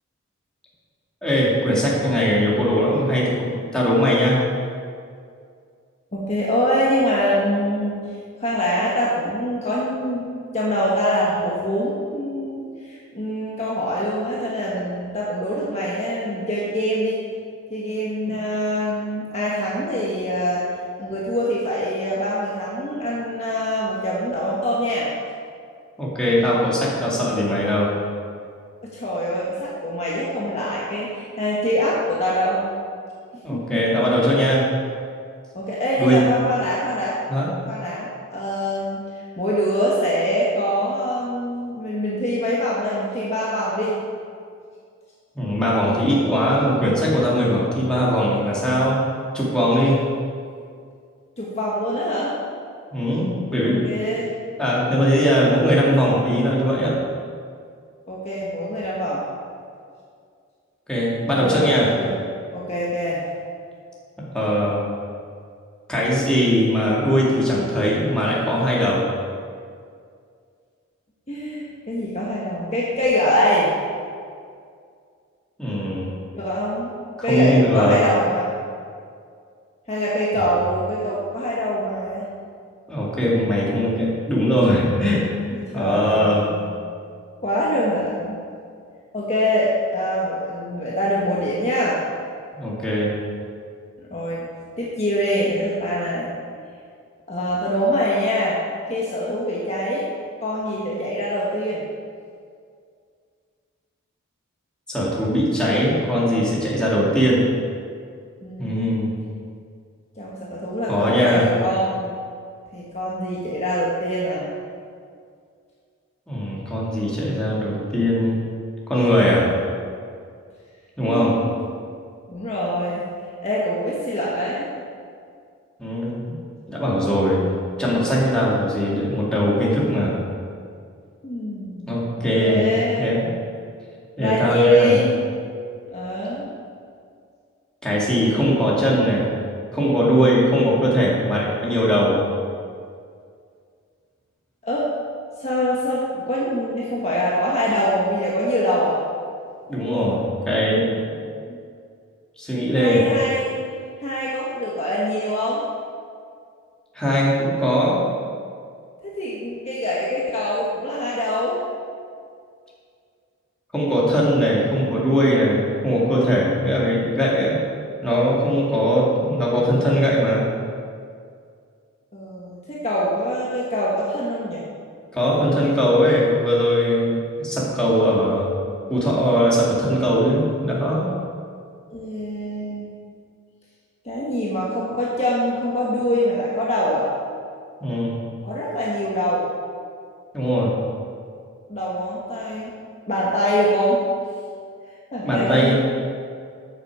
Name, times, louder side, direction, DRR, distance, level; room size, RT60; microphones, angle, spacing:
voice 1, 1.2-4.4 26.0-27.9 33.4-34.7 36.0-36.3 37.3-37.5 45.3-49.0 49.3-50.0 52.9-53.9 54.6-57.0 60.9-61.9 64.2-64.8 65.9-69.1 75.6-76.2 77.2-78.0 80.4-80.5 82.9-85.3 85.7-86.4 92.5-93.2 104.9-107.5 108.6-109.1 110.9-111.5 116.3-118.4 118.9-119.6 121.0-121.4 125.8-126.4 126.7-127.5 127.8-130.1 131.9-133.2 134.2-135.0 137.8-139.3 139.7-142.2 149.7-151.2 152.4-153.1 156.9-158.1 163.7-167.6 168.0-170.5 175.1-178.5 178.9-181.1 187.8-188.2 190.3-190.8 195.3-195.8, equal, 5° left, -7 dB, 2.4 m, -20 dB
voice 2, 6.1-8.0 8.4-10.3 10.5-17.2 17.7-20.6 21.0-25.1 28.8-32.7 33.5-33.8 35.5-37.2 37.7-43.9 51.4-52.3 53.5-54.3 58.1-59.2 61.3-62.1 62.5-63.2 71.3-73.7 76.3-76.9 77.2-78.5 79.9-82.3 85.5-86.7 87.4-88.4 89.1-92.0 94.0-94.5 94.8-96.3 97.3-98.6 98.9-100.1 100.4-101.8 108.4-108.8 110.2-112.2 112.7-114.5 121.1-121.7 122.3-123.0 123.4-124.7 131.2-131.9 132.2-133.2 134.2-135.1 135.9-136.5 144.6-144.9 145.4-149.0 151.5-151.6 152.7-153.7 154.0-155.7 159.0-161.6 172.1-174.6 181.9-182.9 184.0-187.1 188.4-189.5 191.7-192.7 193.1-194.0 195.1-195.8, equal, 30° left, -5 dB, 1.3 m, -24 dB
13.0 x 6.9 x 4.9 m, 2.2 s
head